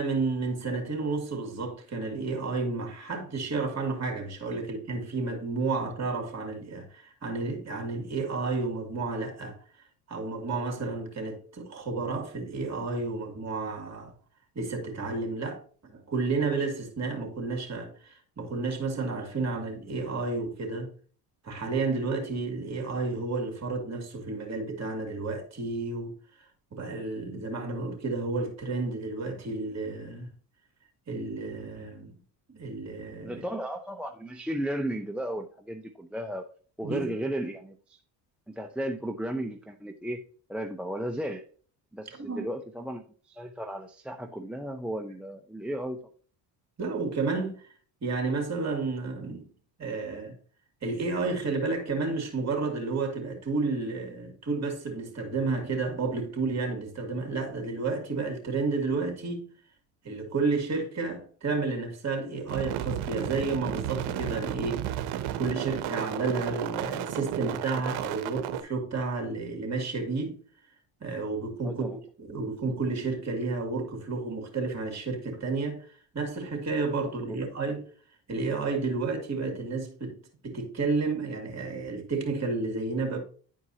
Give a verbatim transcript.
من من سنتين ونص بالضبط كان الAI ما حدش يعرف عنه حاجة، مش هاقول لك اللي كان في مجموعة تعرف عن ال عن ال عن الAI ومجموعة لأ، أو مجموعة مثلًا كانت خبراء في الAI ومجموعة لسه بتتعلم، لأ، كلنا بلا استثناء ما كناش ما كناش مثلًا عارفين عن الAI وكده. فحاليًا دلوقتي الAI هو اللي فرض نفسه في المجال بتاعنا دلوقتي، و وبقى ال زي ما إحنا بنقول كده هو الtrend دلوقتي ال ال اللي ال طالع اه طبعا الماشين ليرنينج بقى والحاجات دي كلها، وغير بز غير ال- يعني بص، انت هتلاقي البروجرامينج كانت ايه راكبه ولا زالت، بس آه. دلوقتي طبعا المسيطر على الساحه كلها هو الاي اي طبعا. لأ، وكمان يعني مثلًا آآ الAI خلّي بالك كمان مش مجرد اللي هو تبقى tool tool بس بنستخدمها كده public tool يعني بنستخدمها، لأ، ده دلوقتي بقى الtrend دلوقتي اللي كل شركة تعمل لنفسها الAI الخاص بيها، زي ما بالضبط كده إيه، كل شركة عاملة لها الsystem بتاعها أو الwork flow بتاعها اللي اللي ماشية بيه، آآ اه وبيكون كل طبعا وبيكون كل شركة ليها work flow مختلف عن الشركة التانية. نفس الحكاية برضه الAI الAI دلوقتي بقت الناس بت بتتكلم يعني الtechnical اللي زينا ب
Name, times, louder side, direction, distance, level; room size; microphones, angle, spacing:
voice 1, 0.0-9.6 10.1-14.1 14.5-15.6 15.9-20.9 21.4-26.1 26.7-30.3 31.1-32.1 32.5-33.4 36.8-37.1 42.1-42.5 46.8-47.7 48.0-49.5 49.8-50.3 50.8-59.5 60.0-64.8 65.4-70.4 71.0-71.9 72.2-75.9 76.1-77.8 78.3-80.2 80.4-83.2, right 3 dB, 35° right, 2.6 m, -31 dB
voice 2, 33.2-36.4 36.8-38.0 38.5-40.2 40.5-41.4 41.9-46.0 71.6-72.0, right 1 dB, 5° right, 0.5 m, -34 dB
sound 1, 62.5-68.6, right 11 dB, 85° right, 0.8 m, -33 dB
11.0 x 4.6 x 2.7 m
supercardioid pair, 85°, 46 cm